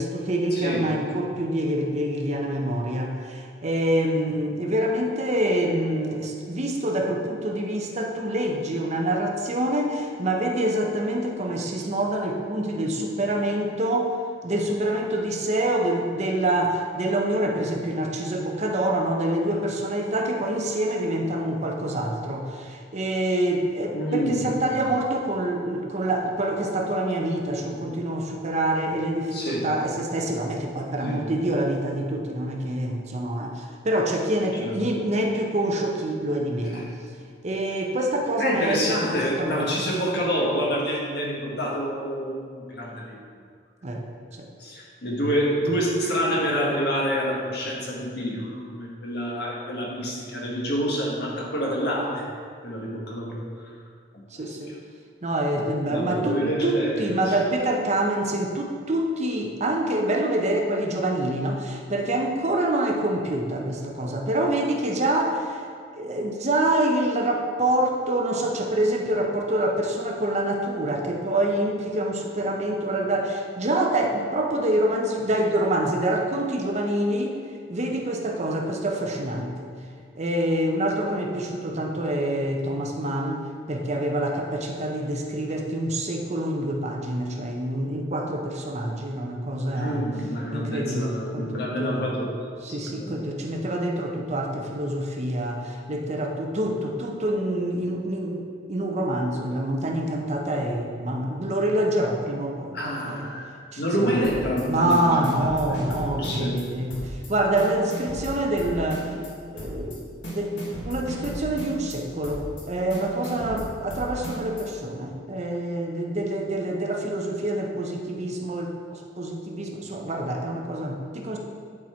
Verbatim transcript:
Tutti i libri a sì. me, più di libri a memoria. E, e veramente, visto da quel punto di vista, tu leggi una narrazione, ma vedi esattamente come si snodano i punti del superamento, del superamento di sé o del, della, della unione, per esempio in Narciso e Boccadoro, no? Delle due personalità che poi insieme diventano un qualcos'altro. E, perché si attaglia molto con, con la, quello che è stato la mia vita, cioè continuo a superare le difficoltà e se stessi, non è che poi per amor di Dio la vita di tutti non è che insomma, eh. però c'è chi ne è più conscio, chi lo è di meno. E questa cosa è interessante, Narciso e Boccadoro, guarda, mi hai ricordato un grande libro. Eh, certo. Le due, due strade per arrivare alla conoscenza di Dio, quella, quella mistica religiosa e un'altra quella dell'arte. Sì, sì. No, è, ma tu, tutti, ma da Peter Kamenzen, tu, tutti, anche è bello vedere quelli giovanili, no? Perché ancora non è compiuta questa cosa, però vedi che già, già il rapporto, non so, c'è per esempio il rapporto della persona con la natura, che poi implica un superamento, già dai, proprio dai romanzi, dai romanzi, dai racconti giovanili, vedi questa cosa, questo è affascinante. E un altro che mi è piaciuto tanto è Thomas Mann, perché aveva la capacità di descriverti un secolo in due pagine, cioè in, in quattro personaggi, una cosa incredibile. Sì, sì, ci metteva dentro tutto arte, filosofia, letteratura, tutto, tutto in, in, in un romanzo. La montagna incantata è... ma lo rileggerò prima o poi. Non lo mai letto? No, no, no, sì. Guarda, la descrizione del... una descrizione di un secolo, è una cosa attraverso delle persone, eh, delle, delle, della filosofia del positivismo, il positivismo, insomma, guarda, è una cosa...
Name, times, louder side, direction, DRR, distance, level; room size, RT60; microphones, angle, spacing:
voice 1, 0.0-14.2 14.4-36.9 37.4-38.8 39.1-39.7 43.8-44.0 44.3-44.5 54.3-54.7 55.2-65.6 65.9-77.4 77.7-79.7 80.1-90.0 90.5-92.1 92.6-102.8 103.0-103.3 103.7-104.2 104.7-109.1 109.5-121.4, right 1 dB, 40° right, 1 dB, 0.8 m, -26 dB
voice 2, 0.5-0.9 23.9-24.8 29.3-29.7 31.0-31.3 34.6-34.8 36.7-36.8 38.4-43.2 44.6-52.3 52.6-53.7 54.1-54.2 55.9-57.4 89.7-92.4 92.7-93.2 102.7-105.8 106.1-106.7, equal, 65° left, -3 dB, 1.6 m, -27 dB
sound 1, 104.2-104.6 104.9-106.6 106.9-107.3 107.6-109.3 109.6-110.0 110.2-112.0 112.2-112.6 112.9-114.6, equal, 90° left, 1.9 m, -35 dB
10.0 x 4.4 x 4.4 m, 2.1 s
head